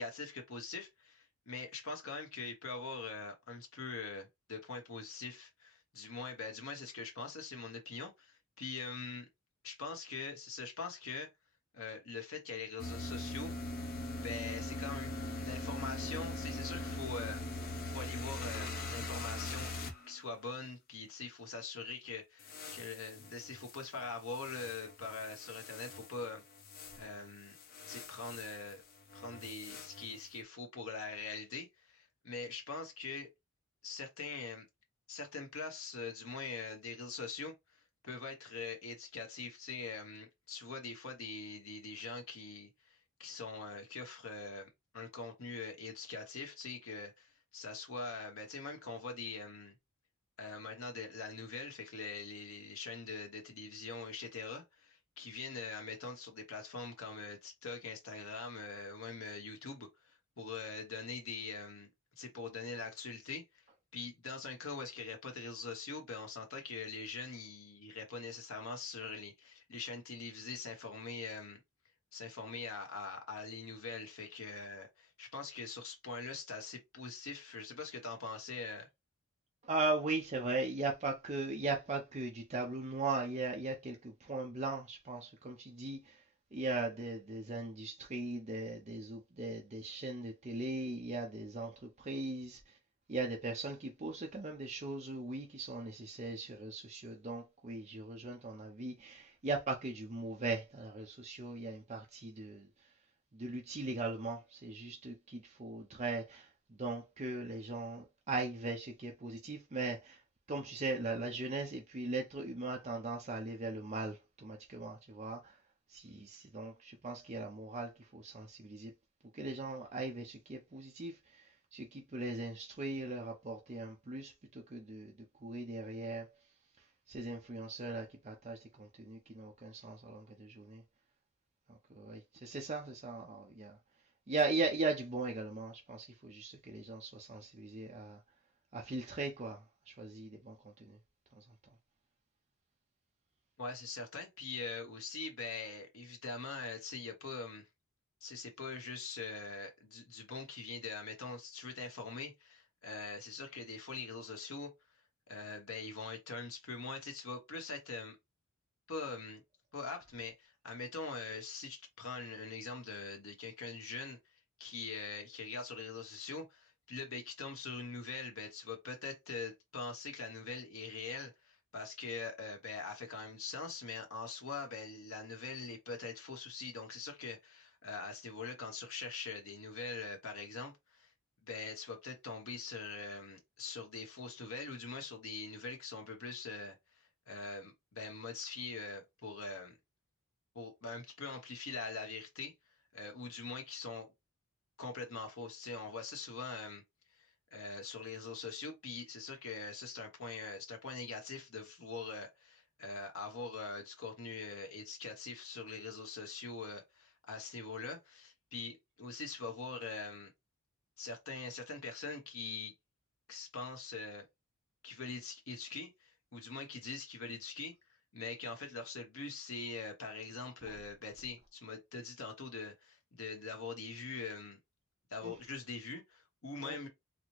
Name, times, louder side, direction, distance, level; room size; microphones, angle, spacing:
voice 1, 0.0-9.3 9.6-11.3 11.7-13.5 14.2-15.1 15.4-17.4 17.9-19.7 20.1-26.4 27.0-27.5 27.9-28.8 29.1-33.3 33.8-34.7 35.1-37.5 38.0-42.9 43.2-49.7 50.4-61.9 62.2-63.4 63.9-71.6 72.1-78.9 143.6-147.7 148.2-154.7 155.3-158.2 158.9-159.4 159.7-164.2 164.6-181.1 181.4-189.7 190.5-192.5 192.9-194.1 194.8-196.8 197.5-210.3 211.0-212.7 213.3-214.3 214.8-217.7 218.1-224.6 225.1-226.9, left 4 dB, 70° left, 0.9 m, -43 dB
sound 1, 12.8-20.0 22.5-23.7 24.4-26.2 26.6-27.0 27.6-28.7 29.1-30.1, left 2 dB, 45° left, 0.6 m, -41 dB
voice 2, 79.6-86.2 86.5-92.8 93.1-102.9 103.3-110.2 110.5-115.6 115.9-118.9 119.3-126.3 126.8-130.8 131.7-133.8 134.3-138.2 138.7-141.0 141.3-141.5 225.2-225.4 226.6-226.8, right 3 dB, 30° right, 0.6 m, -39 dB
4.1 x 2.0 x 3.0 m
head